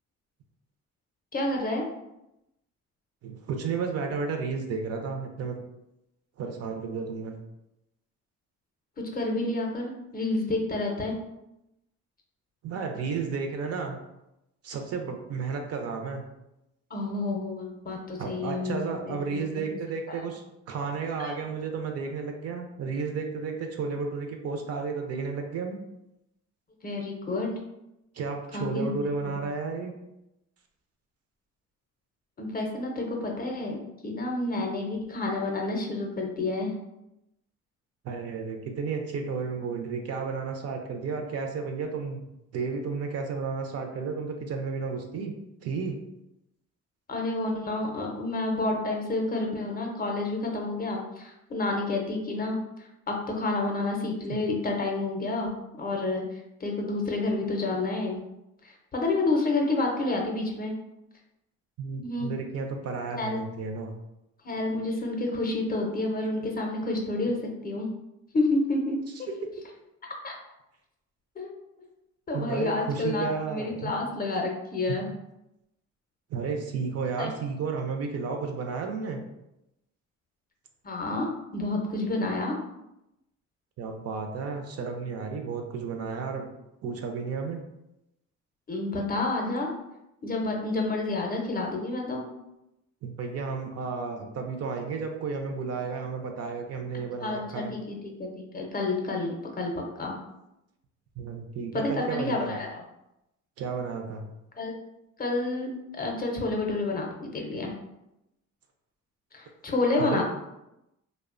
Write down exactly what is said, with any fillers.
क्या कर रहा है? कुछ नहीं, बस बैठा बैठा रील्स देख रहा था। इतने में परेशान कर दिया तुमने। कुछ कर भी लिया कर। रील्स देखता रहता है। हाँ, रील्स देखना ना सबसे ब- मेहनत का काम है। ओह, बात तो अब सही है, अच्छा सा, रील्स अब देखना रील्स तो देखते मुश्किल देखते है। कुछ खाने का आ गया मुझे, तो मैं देखने लग गया। रील्स देखते देखते छोले भटूरे की पोस्ट आ गई तो देखने लग गया मैं। Very good. क्या छोले काफी भटूरे बना रहा है यार ये। वैसे ना तेरे को पता है कि ना मैंने भी खाना बनाना शुरू कर दिया है। अरे अरे, कितनी अच्छी टोन में बोल रही है। क्या बनाना स्टार्ट कर दिया और कैसे भैया तुम? देवी, तुमने कैसे बनाना स्टार्ट कर दिया? तुम तो किचन में भी ना घुसती थी। अरे वो ना अ, मैं बहुत टाइम से घर पे हूँ ना, कॉलेज भी खत्म हो गया। तो नानी कहती कि ना अब तो खाना बनाना सीख ले, इतना टाइम हो गया। और तेरे को दूसरे घर भी तो जाना है। पता नहीं मैं दूसरे घर की बात क्यों ले आती बीच में। हम्म। लड़कियां तो पराया धन खैर। होती है ना। खैर मुझे सुन के खुशी तो होती है, पर उनके सामने खुश थोड़ी हो सकती हूँ। तो भाई अरे आजकल खुशी क्या। नानी ने मेरी क्लास लगा रखी है। अरे सीखो यार, सच। सीखो और हमें भी खिलाओ। कुछ बनाया तुमने? हाँ, बहुत कुछ बनाया। क्या बात है, शर्म नहीं आ रही? बहुत कुछ बनाया और पूछा भी नहीं हमें। हम्म, बता आजा। जब जब मर्जी आजा, खिला दूंगी मैं तो। भैया हम आ, तभी तो आएंगे जब कोई हमें बुलाएगा, हमें बताएगा कि हमने ये अच्छा बना अच्छा, रखा है। ठीक है ठीक है ठीक है, कल कल कल पक्का। हम्म, ठीक है। पता है कल कल क्या मैंने क्या बनेगा? बनाया था? क्या बनाया था? कल कल अ, चल छोले भटूरे बना दूंगी तेरे लिए। छोले अरे बना।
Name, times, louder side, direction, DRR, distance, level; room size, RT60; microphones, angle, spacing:
voice 1, 1.3-1.8 9.0-11.1 16.9-19.8 20.1-20.2 21.2-21.3 26.8-27.5 28.5-28.9 29.3-29.4 32.4-33.8 34.0-36.7 47.1-52.6 53.1-55.5 55.8-58.2 58.6-60.7 62.0-62.3 63.2-63.4 64.4-67.9 68.3-69.3 70.2-70.4 71.4-71.5 71.8-71.9 72.3-75.1 77.2-77.3 80.8-82.6 88.7-89.7 90.2-92.2 97.2-100.2 101.7-102.8 104.6-104.7 105.2-107.7 109.3-110.2, left 2 dB, 30° left, 0 dB, 0.5 m, -29 dB
voice 2, 3.2-5.6 6.4-7.4 12.6-14.0 14.6-16.2 18.2-25.8 28.1-29.9 38.0-42.2 42.5-45.3 45.6-46.0 61.8-63.9 72.3-73.9 76.3-79.2 83.8-86.5 86.8-87.6 93.0-97.7 101.2-102.6 103.6-104.2 110.0-110.2, right 5 dB, 55° right, 4 dB, 0.4 m, -32 dB
2.6 x 2.1 x 2.4 m, 0.89 s
cardioid pair, 90°, 30 cm